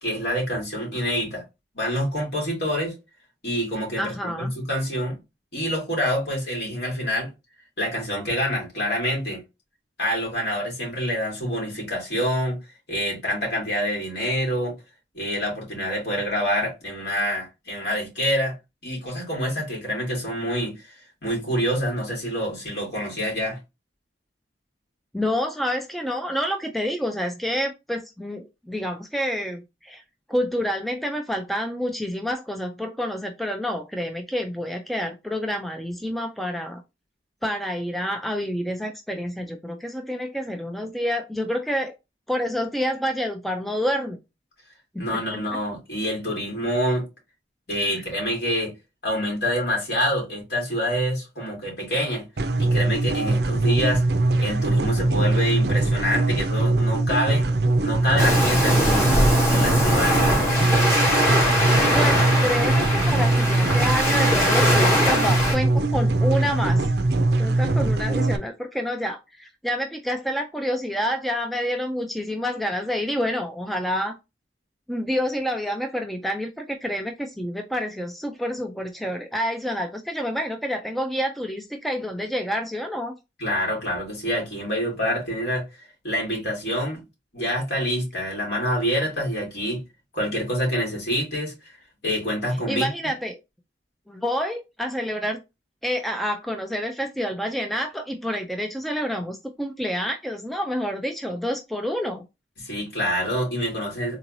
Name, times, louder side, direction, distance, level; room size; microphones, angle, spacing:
voice 1, 0.0-1.4 1.7-2.9 3.4-5.2 5.5-7.3 7.8-9.4 10.0-12.6 12.9-14.7 15.1-18.5 18.8-20.7 21.2-23.6 45.0-47.1 47.7-48.7 49.0-52.2 52.6-54.0 54.4-57.5 57.8-59.2 59.5-60.2 83.4-85.6 86.0-87.0 87.3-89.8 90.1-91.5 92.0-92.9 102.6-104.2, equal, 65° left, 2.1 m, -26 dB
voice 2, 4.0-4.5 25.1-30.0 30.3-36.8 37.4-41.9 42.3-44.2 44.9-45.2 47.9-48.0 61.9-66.9 67.4-74.2 74.9-83.1 92.5-93.4 94.1-95.4 95.8-102.2, equal, ahead, 0.3 m, -28 dB
sound 1, 52.4-68.4, right 2 dB, 65° right, 0.5 m, -22 dB
Waves surf, 58.2-65.5, equal, 15° left, 1.6 m, -21 dB
3.8 x 3.0 x 2.5 m
head